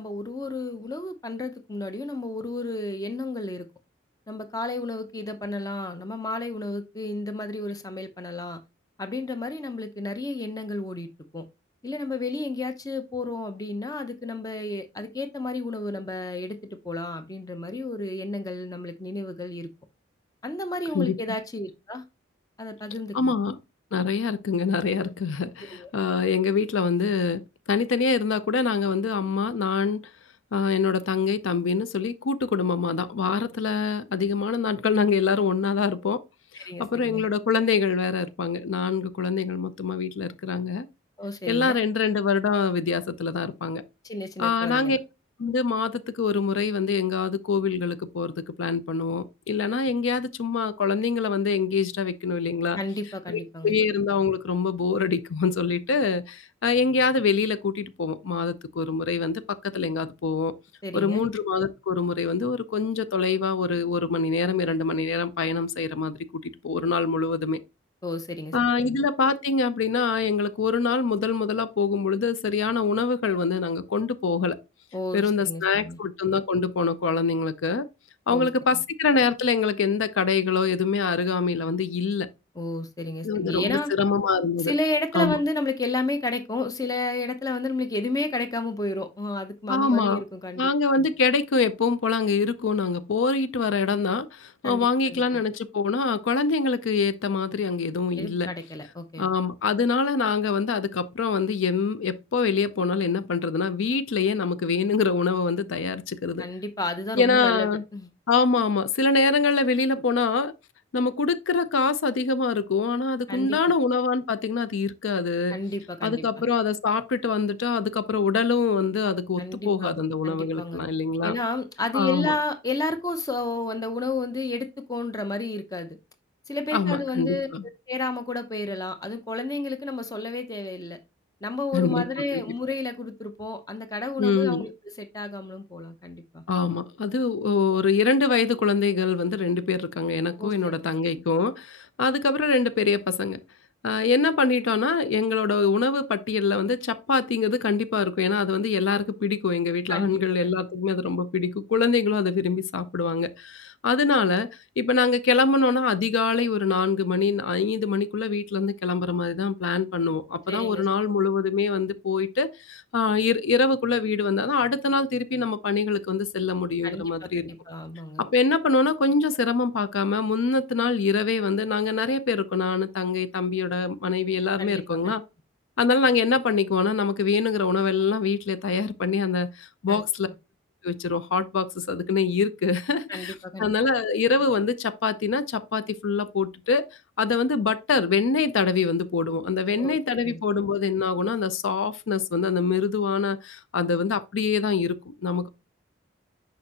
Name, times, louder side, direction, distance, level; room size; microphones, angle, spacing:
voice 1, 0.0-3.7 4.3-8.6 9.0-11.5 11.8-19.7 20.4-22.0 22.6-23.5 25.7-25.9 36.6-37.2 41.2-41.8 44.0-45.0 52.7-53.8 60.8-61.3 68.0-68.8 74.9-76.0 78.3-78.8 82.6-83.9 84.6-90.7 91.0-91.1 94.6-95.4 98.1-99.3 106.4-108.1 113.3-113.6 115.5-116.2 119.4-120.0 120.2-120.8 121.2-126.0 126.5-127.5 127.9-131.0 131.4-134.7 135.0-136.4 140.4-140.7 141.1-141.2 149.9-150.6 160.5-160.8 166.8-168.2 174.6-175.1 179.9-180.0 183.1-183.7 189.8-190.0 190.2-190.4, left 2 dB, 20° left, 0.6 m, -31 dB
voice 2, 23.1-23.6 23.9-27.4 27.7-30.0 30.5-36.2 36.5-40.9 41.5-43.8 44.4-45.0 45.4-52.8 53.3-59.4 59.7-60.5 60.9-66.2 66.4-67.6 68.5-74.6 75.1-77.9 78.3-82.3 83.2-84.7 85.1-85.4 89.7-90.2 90.6-98.5 99.2-106.4 107.2-107.8 108.3-110.5 110.9-115.5 116.0-121.3 121.9-122.3 126.7-127.6 131.7-132.0 132.3-132.4 134.2-134.7 136.5-143.4 143.8-154.5 154.8-167.4 168.2-175.2 175.8-180.3 180.8-186.8 187.2-195.5, left 5 dB, 85° left, 0.5 m, -24 dB
6.6 x 5.1 x 2.8 m
head